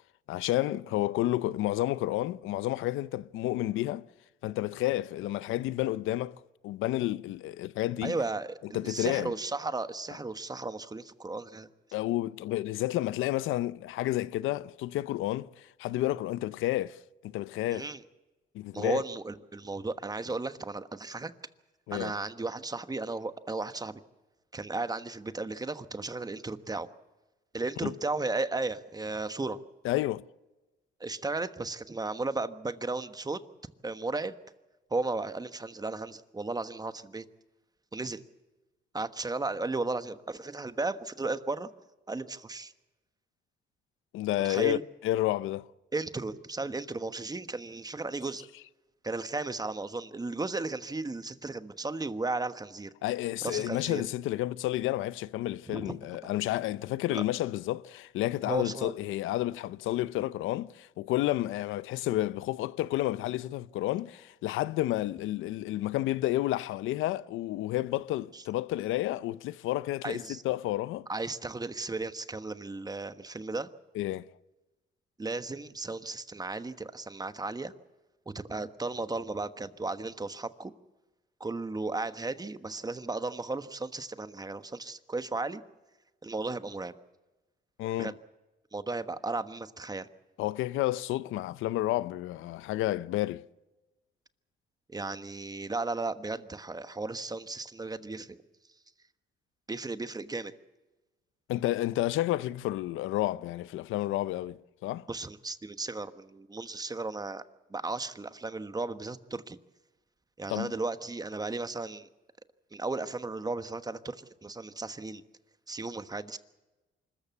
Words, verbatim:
عشان هو كله ك- معظمه قرآن ومعظمه حاجات انت مؤمن بيها. فانت بتخاف لما الحاجات دي تبان قدامك وتبان ال- ال- الحاجات دي. ايوه، انت السحر بتترعب. والسحرة السحر والسحرة مذكورين في القرآن كده. او بالذات لما تلاقي مثلا حاجه زي كده محطوط فيها قرآن، حد بيقرا قرآن، انت بتخاف، انت بتخاف، مم. ما هو بتترعب. الم- الموضوع، انا عايز اقول لك، طب انا اضحكك. انا ايه. عندي واحد صاحبي، انا وهو- انا واحد صاحبي كان قاعد عندي في البيت قبل كده، كنت بشغل الانترو بتاعه. الانترو مم. بتاعه هي آية آية، هي صورة ايوه. اشتغلت، بس كانت معمولة بقى باك جراوند صوت آه، مرعب. هو ما قال لي مش هنزل، انا هنزل والله العظيم ما هقعد في البيت. ونزل. قعدت شغال، قال لي والله العظيم، فتح الباب وفضل واقف بره. قال لي مش هخش. ده انت ايه، متخيل؟ ايه الرعب ده؟ انترو بسبب الانترو موسيقيين، كان مش فاكر انهي جزء. كان الخامس على ما اظن، الجزء اللي كان فيه الست اللي كانت بتصلي ووقع عليها الخنزير. أي- س- راس مشهد الخنزير. الست اللي كانت بتصلي دي انا ما عرفتش اكمل الفيلم. آه، انا مش عارف انت فاكر المشهد بالظبط؟ اللي هي كانت قاعده خلاص. بتصلي، هي قاعده بتح- بتصلي وبتقرا قران. وكل ما ما بتحس ب- بخوف اكتر كل ما بتعلي صوتها في القران، لحد ما ال- ال- ال- المكان بيبدا يولع حواليها و- وهي تبطل تبطل قرايه وتلف ورا كده تلاقي الست عايز واقفه وراها. عايز تاخد الاكسبيرينس كامله من ال- من الفيلم ده. ايه. لازم ساوند سيستم عالي، تبقى سماعات عاليه، وتبقى ضلمه ضلمه بقى بجد، وقاعدين انت واصحابكم، كله قاعد هادي، بس لازم بقى ضلمه خالص، وساوند سيستم اهم حاجه. لو ساوند سيستم كويس وعالي، الموضوع هيبقى مرعب امم. بجد. الموضوع هيبقى ارعب مما تتخيل. هو كده كده الصوت مع افلام الرعب بيبقى حاجه اجباري. يعني لا لا لا لا، بجد ح- حوار الساوند سيستم ده بجد بيفرق. بيفرق بيفرق جامد. انت انت شكلك ليك في الرعب، يعني في الافلام الرعب قوي، صح؟ بص، أنا دي من صغر من منذ الصغر انا بقى عاشق الافلام الرعب، بالذات التركي. يعني انا طب. دلوقتي انا بقى لي مثلا، من اول افلام الرعب اللي اتفرجت عليها التركي كانت مثلا من تسع سنين. سيموم والحاجات دي.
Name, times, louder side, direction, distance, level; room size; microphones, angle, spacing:
voice 1, 0.3-4.1 4.4-8.2 8.7-9.3 11.9-17.9 18.5-19.0 21.9-22.1 27.8-27.9 29.8-30.3 44.1-45.7 53.0-71.1 73.9-74.3 87.8-88.2 90.4-93.4 101.5-105.1 110.5-110.7, left 15 dB, 90° left, 0.6 m, -31 dB
voice 2, 8.0-11.7 17.7-18.0 18.7-21.3 21.9-24.0 24.5-26.9 27.5-29.6 31.0-33.4 33.8-34.3 34.9-37.2 37.9-38.2 38.9-41.7 42.1-42.7 44.4-44.8 45.9-48.4 49.0-52.9 53.4-54.0 55.7-55.9 57.1-57.2 58.5-58.9 70.0-70.4 71.1-73.7 75.2-77.7 78.3-80.7 81.4-85.6 86.2-86.9 88.0-88.1 88.7-90.1 94.9-98.4 99.7-100.5 105.1-107.4 107.7-109.6 110.4-112.1 112.7-115.2 115.7-116.4, right 3 dB, 20° right, 1.3 m, -35 dB
25.5 x 14.0 x 8.4 m
cardioid pair, 90°, 20 cm